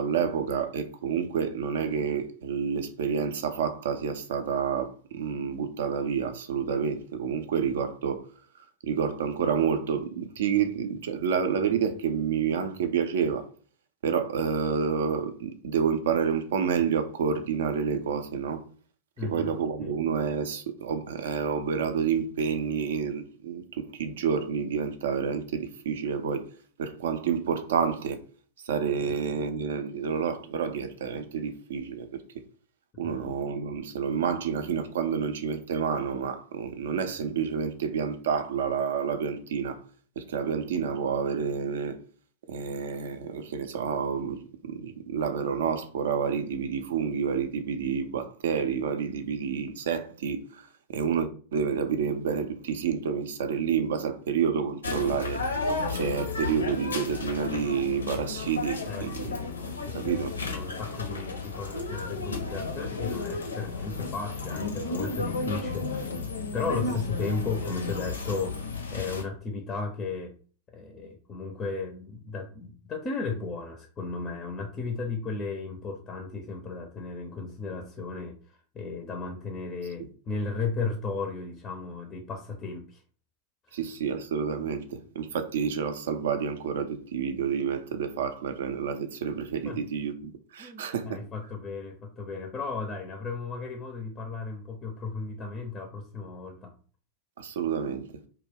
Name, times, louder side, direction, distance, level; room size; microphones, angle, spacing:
voice 1, 0.0-8.2 8.9-13.5 14.0-18.6 19.2-26.5 26.8-28.2 28.7-32.2 33.0-39.8 40.2-42.0 42.5-55.4 55.9-59.4 59.9-60.3 83.7-91.2 97.4-98.1, right 7 dB, 60° right, 0.4 m, -29 dB
voice 2, 19.2-19.5 19.8-19.9 29.0-29.1 33.0-33.4 58.9-59.4 59.9-60.2 60.5-66.1 66.5-68.6 68.9-70.3 70.7-83.0 83.7-83.8 89.6-89.8 90.6-96.7, left 4 dB, 25° left, 0.4 m, -35 dB
sound 1, 54.8-69.2, left 3 dB, 75° left, 0.5 m, -33 dB
2.2 x 2.1 x 3.3 m
figure-of-eight pair, 90°, 0 cm